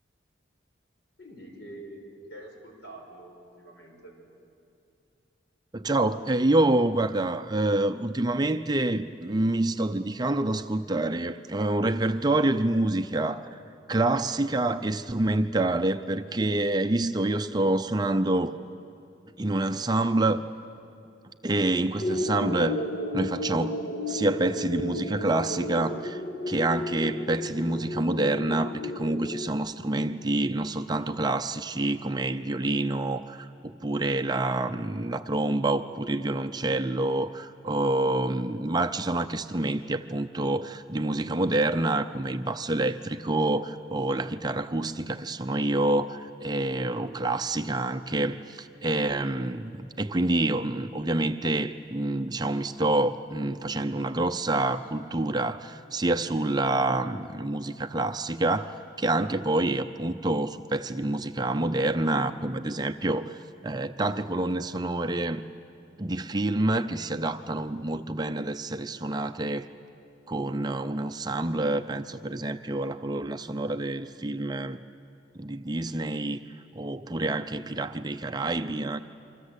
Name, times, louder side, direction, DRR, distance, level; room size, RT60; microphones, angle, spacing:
voice 1, 1.2-4.1 47.0-47.2, right 1 dB, 65° left, 1 dB, 6.0 m, -46 dB
voice 2, 5.7-13.6 13.9-18.6 19.4-20.4 21.4-22.8 23.1-65.4 66.0-69.7 70.3-74.8 75.4-76.4 76.7-79.0, right 2 dB, 20° right, 8 dB, 0.5 m, -27 dB
sound 1, 22.0-29.5, left 1 dB, 45° left, 1.6 m, -33 dB
27.5 x 25.5 x 8.2 m, 2.5 s
head